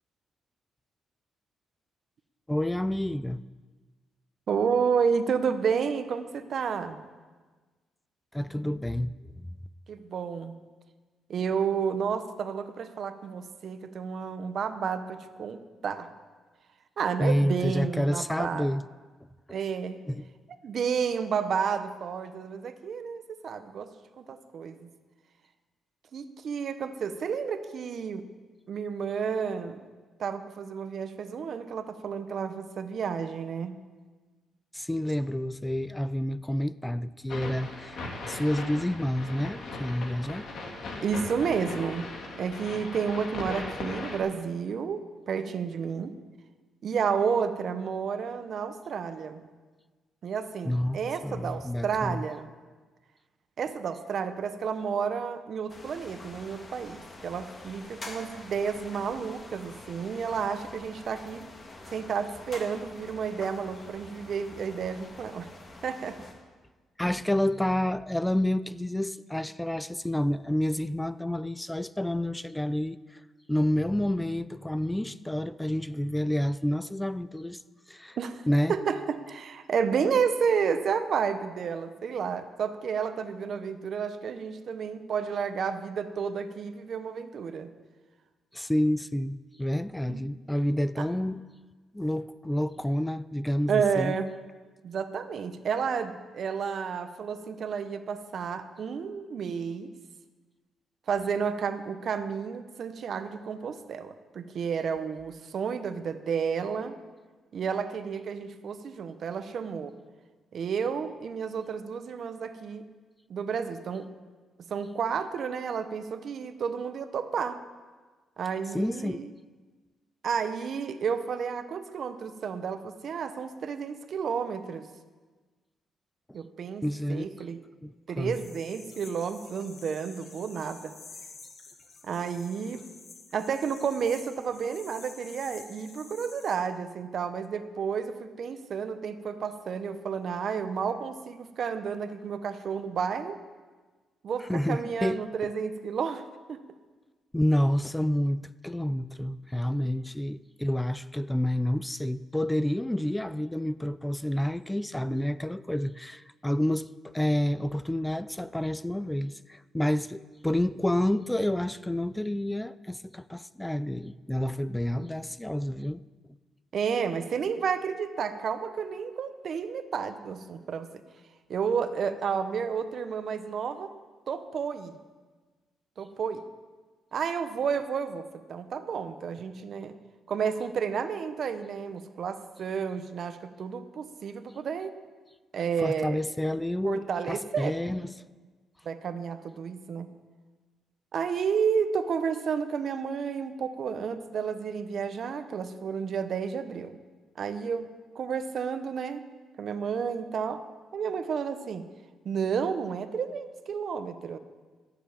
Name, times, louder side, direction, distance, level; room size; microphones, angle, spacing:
voice 1, 2.5-3.4 8.3-9.6 17.2-18.8 19.5-19.6 20.1-20.3 34.7-38.0 38.3-40.5 50.7-51.0 51.2-52.2 67.0-73.2 73.5-77.6 77.9-78.2 78.5-78.8 88.5-91.4 91.9-94.1 118.7-119.2 126.8-127.3 127.8-128.5 144.4-145.2 147.3-166.0 185.8-188.1, left 1 dB, 5° left, 0.4 m, -29 dB
voice 2, 4.5-7.0 9.9-10.6 11.3-16.1 17.0-18.7 19.5-20.0 20.6-23.9 24.2-24.9 26.1-28.2 28.7-29.8 30.2-33.7 41.0-46.2 46.8-49.4 50.2-52.5 53.6-61.4 61.9-65.5 65.8-66.2 78.2-78.4 78.7-87.7 90.1-90.2 91.0-91.1 93.7-94.3 94.8-99.9 101.1-106.9 107.5-110.0 110.5-112.8 113.3-114.1 114.7-117.6 118.4-119.3 120.2-124.9 126.3-126.8 127.1-127.6 128.1-130.9 132.0-132.8 133.3-143.4 144.2-146.6 166.7-170.9 171.5-173.9 174.3-175.0 176.0-176.4 177.1-179.9 180.3-185.0 185.5-186.2 186.8-187.7 188.0-188.1 188.8-190.1 191.1-197.0 197.4-197.9 198.1-199.2 199.6-200.6 200.9-201.8 202.2-204.4, right 6 dB, 55° right, 0.9 m, -31 dB
sound 1, 37.3-44.2, left 2 dB, 70° left, 2.6 m, -38 dB
sound 2, 55.7-66.3, left 2 dB, 35° left, 2.0 m, -46 dB
sound 3, 128.3-136.6, left 4 dB, 50° left, 2.0 m, -50 dB
13.0 x 7.1 x 8.6 m
cardioid pair, 105°, 0 cm